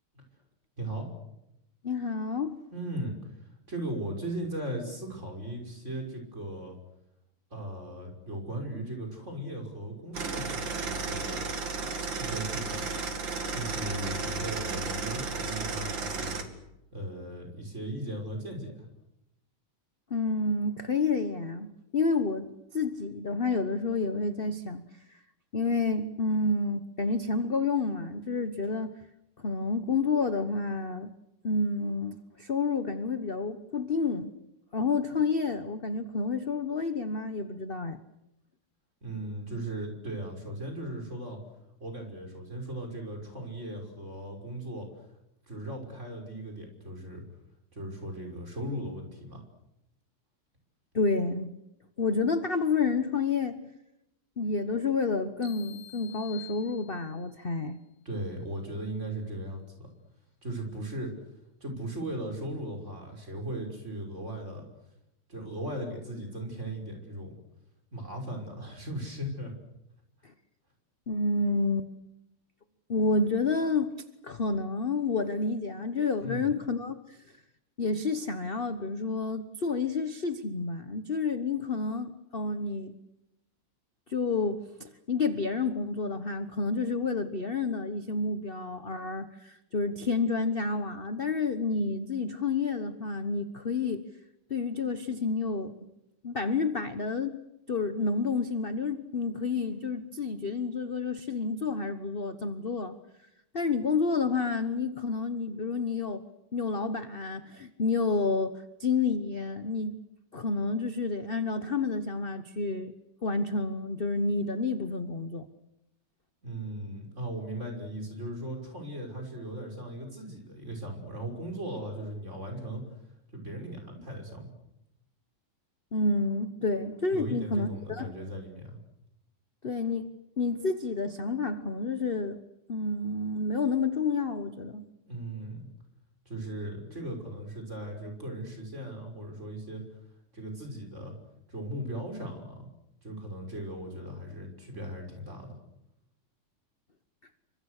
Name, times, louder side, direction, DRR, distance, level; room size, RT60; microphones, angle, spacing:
voice 1, 0.8-1.1 2.7-3.2 3.7-6.8 7.5-11.4 12.2-12.8 13.5-16.4 16.9-18.9 39.0-41.4 41.8-44.9 45.5-47.2 47.7-49.4 58.0-59.9 60.4-61.1 61.6-64.6 65.3-67.4 67.9-69.5 76.2-76.5 116.4-122.8 123.3-124.5 127.1-128.8 135.1-135.7 136.3-139.8 140.3-141.1 141.5-142.7 143.0-145.5, right 1 dB, 30° right, 2 dB, 6.2 m, -37 dB
voice 2, 1.8-2.6 20.1-22.5 22.7-24.8 25.5-28.9 29.4-31.1 31.4-34.3 34.7-38.0 50.9-51.5 52.0-53.6 54.4-57.8 71.1-71.9 72.9-73.9 74.2-77.2 77.8-82.9 84.1-94.0 94.5-95.7 96.2-97.4 97.7-102.9 103.5-106.2 106.5-110.0 110.3-112.9 113.2-115.5 125.9-128.1 129.6-130.1 130.4-132.4 132.7-134.8, left 4 dB, 35° left, 10 dB, 1.0 m, -29 dB
sound 1, 10.1-16.4, right 4 dB, 60° right, 3.0 m, -34 dB
sound 2, 55.4-57.4, left 10 dB, 55° left, 4.4 m, -48 dB
29.0 x 25.5 x 6.6 m, 0.86 s
omnidirectional pair, 2.4 m